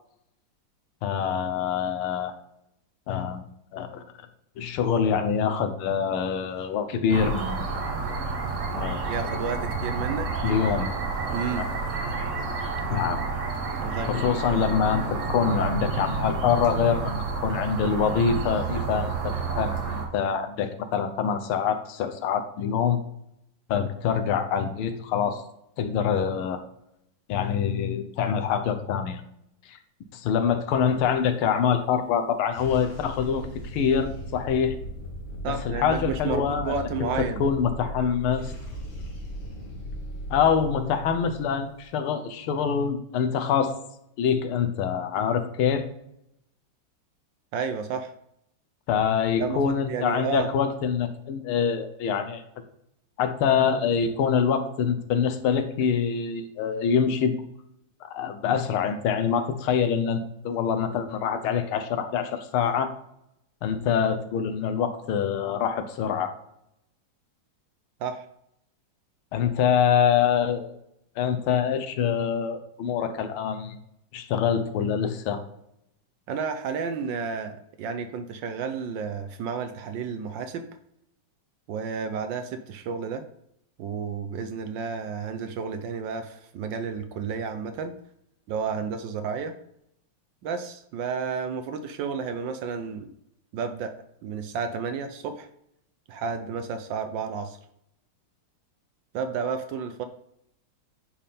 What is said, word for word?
آه آه آه الشغل يعني ياخذ آه وقت كبير من آه ياخد وقت كتير منك. اليوم. امم. نعم. والله جميل. خصوصا لما أنت تكون عندك عمل حر غير لما تكون عند الوظيفة، فأنت مثلا أنت عندك مثلا ثمان ساعات تسع ساعات في اليوم، فبترجع على البيت خلاص تقدر آه، يعني تعمل حاجات ثانية. بس لما تكون أنت عندك أعمال حرة طبعا هو تاخذ وقت كثير صحيح، بس صح، الحاجة لانك مش مربوط الحلوة بوقت أنك أنت معين. تكون متحمس، او متحمس لان الشغل الشغل انت خاص ليك انت، عارف كيف؟ ايوه صح. لا فيكون المفروض انت يعني عندك اه. وقت انك آه، يعني حتى يكون الوقت انت بالنسبة لك ي- يمشي بأسرع. انت يعني ما تتخيل ان انت والله مثلا راحت عليك عشر احد عشر ساعة، انت تقول ان الوقت آه، راح بسرعة. صح. انت انت ايش آه، امورك الان؟ اشتغلت ولا لسه؟ انا حاليا آه، يعني كنت شغال آه، في معمل تحاليل محاسب، وبعدها سبت الشغل ده، وبإذن الله هنزل شغل تاني بقى في مجال الكلية عامة، اللي هو هندسة زراعية. بس بقى المفروض الشغل هيبقى مثلا ببدأ من الساعة تمانية الصبح لحد مثلا الساعة أربعة العصر. ببدأ بقى في طول الفترة.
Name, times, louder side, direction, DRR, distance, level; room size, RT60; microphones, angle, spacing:
voice 1, 1.0-2.3 3.1-3.4 3.7-4.0 4.6-7.7 8.7-9.1 10.4-10.9 11.6-11.7 12.9-13.2 14.0-23.0 23.7-25.4 25.8-26.6 27.3-29.2 29.6-29.8 30.1-34.8 35.4-36.7 37.0-38.5 40.3-43.7 44.2-45.8 48.9-52.4 53.2-57.3 58.0-62.9 63.6-66.3 69.3-70.7 71.2-73.8 74.1-75.4, left 7 dB, 85° left, 8 dB, 1.7 m, -25 dB
sound 1, 7.1-20.1, right 4 dB, 45° right, 1.0 m, -30 dB
voice 2, 9.1-10.3 11.3-11.7 13.8-14.7 35.4-37.4 47.5-48.1 49.4-50.5 68.0-68.3 76.3-80.7 81.7-83.3 83.8-87.9 88.5-89.6 90.4-93.1 93.5-94.0 94.2-95.5 96.1-97.6 99.1-100.0, right 5 dB, 70° right, 8 dB, 1.2 m, -31 dB
sound 2, 30.7-31.4 32.4-41.7, equal, 65° left, 2.5 m, -38 dB
10.0 x 3.5 x 4.2 m, 0.76 s
omnidirectional pair, 2.3 m